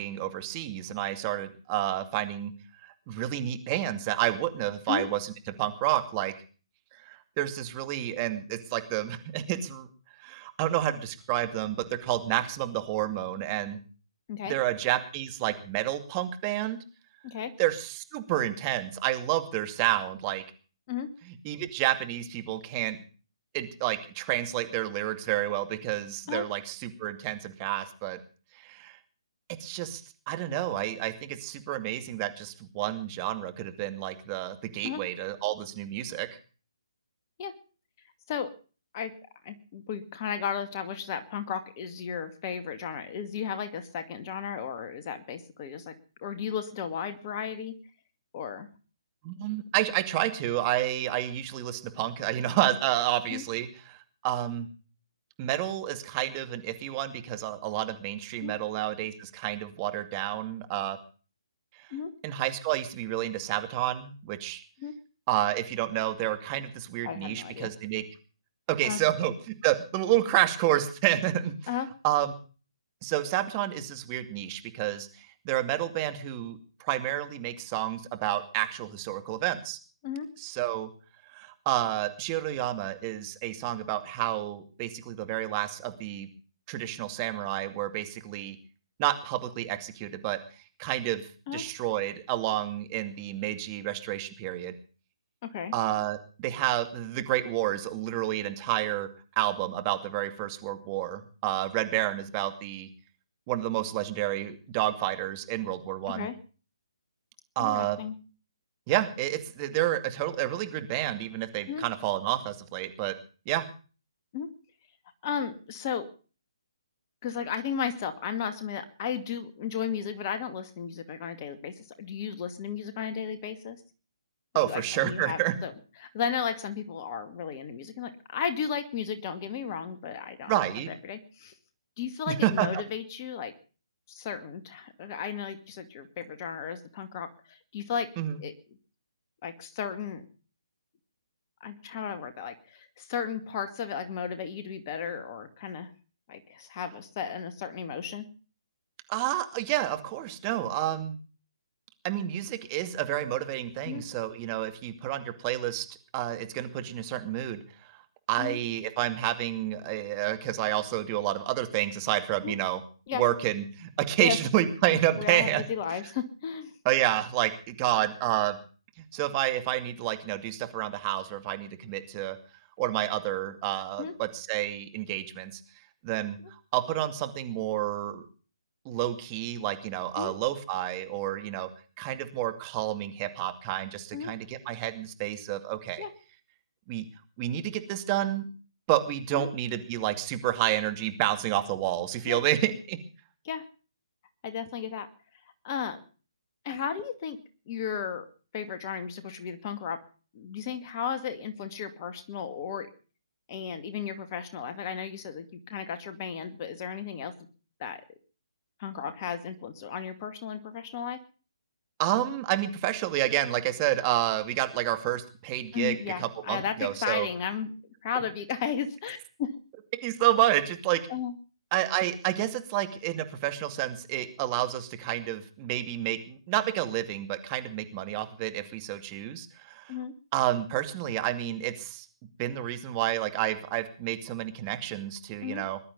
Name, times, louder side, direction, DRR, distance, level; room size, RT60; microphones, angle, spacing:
voice 1, 0.0-2.5 3.1-5.3 5.6-6.3 7.0-9.9 10.2-13.8 14.5-16.8 17.6-20.4 21.4-23.0 23.5-28.2 28.6-29.0 29.6-30.0 30.3-36.3 49.2-54.0 54.2-54.7 55.4-61.0 62.2-64.6 65.3-68.0 68.7-71.5 72.0-72.3 73.0-79.8 80.4-80.9 81.3-86.3 86.7-88.6 89.0-90.4 90.8-94.7 95.7-99.1 99.4-102.9 103.5-106.3 107.6-108.0 108.9-113.2 113.5-113.7 124.5-125.5 130.5-130.9 132.3-132.8 138.2-138.4 149.1-151.2 152.0-155.9 156.1-157.6 158.3-162.8 163.1-165.6 166.8-168.6 169.1-172.4 172.8-175.6 176.0-176.4 176.7-178.2 178.9-181.7 182.0-186.0 186.9-187.1 187.4-188.4 188.9-193.0 212.0-217.3 220.0-221.0 221.7-229.9 230.3-232.1 232.4-235.8, right 14 dB, 25° right, 9 dB, 2.4 m, -29 dB
voice 2, 39.4-45.9 46.2-47.7 48.3-48.7 53.3-53.4 58.4-58.5 61.9-62.1 64.8-64.9 67.0-67.7 68.8-69.0 71.7-71.9 80.0-80.3 91.5-91.6 95.4-95.7 106.1-106.4 107.6-108.2 111.7-111.8 114.3-114.5 115.2-116.1 117.2-123.8 124.5-125.7 126.0-130.6 130.9-131.5 132.0-133.5 134.1-138.1 138.4-138.5 139.4-140.2 141.6-145.9 146.3-148.3 153.9-154.0 158.4-158.6 162.4-162.6 163.1-163.2 164.2-164.4 165.2-166.7 174.0-174.1 180.2-180.3 184.1-184.3 186.0-186.1 189.3-189.5 192.3-192.4 193.4-193.7 194.4-195.1 195.6-196.0 196.6-197.4 197.7-198.3 198.5-200.0 200.3-202.9 203.5-207.3 207.8-208.0 208.8-211.2 215.7-217.7 218.0-219.6 221.1-221.3 229.9-230.1 235.4-235.6, left 7 dB, 35° left, 8 dB, 2.3 m, -34 dB
20.5 x 12.5 x 5.4 m, 0.38 s
figure-of-eight pair, 145°, 3 cm